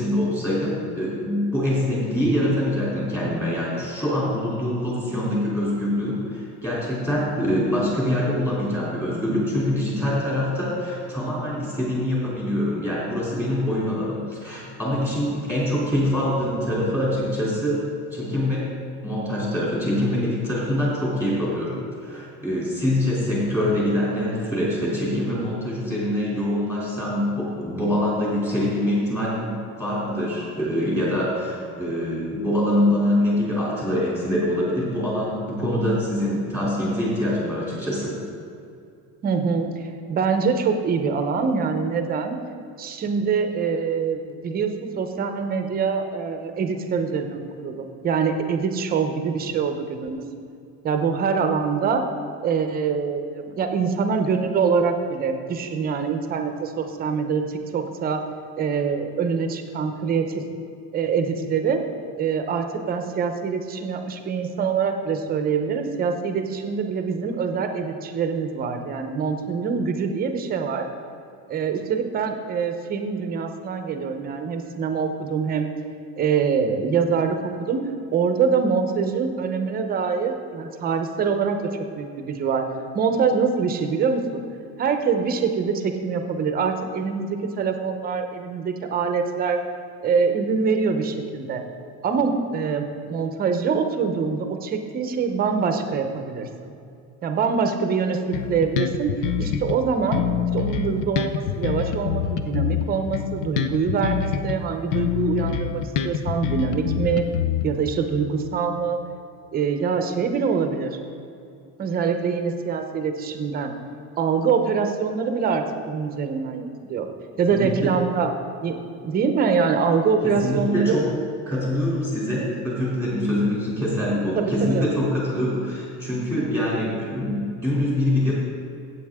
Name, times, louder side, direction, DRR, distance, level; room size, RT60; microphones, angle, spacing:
voice 1, 0.0-17.8 18.1-18.7 19.0-29.5 29.8-38.1 117.5-117.9 120.2-121.0 121.5-128.3, left 1 dB, 10° left, -7 dB, 2.9 m, -24 dB
voice 2, 39.2-42.4 42.8-50.2 50.8-52.0 52.4-58.2 58.6-60.4 60.9-61.8 62.2-70.9 71.5-75.7 76.2-77.8 78.1-81.6 82.0-82.7 82.9-84.4 84.8-89.6 90.0-91.6 92.0-96.5 97.2-99.1 99.4-100.2 100.5-107.3 107.6-109.0 109.5-111.0 111.8-113.7 114.2-117.1 117.4-118.3 118.6-118.8 119.0-120.9 124.4-124.9, right 5 dB, 30° right, 6 dB, 0.8 m, -24 dB
Bass guitar, 98.3-99.8 100.1-104.6 104.9-107.9, left 8 dB, 70° left, 0.7 m, -25 dB
15.5 x 8.2 x 3.6 m, 2.5 s
cardioid pair, 170°, 33 cm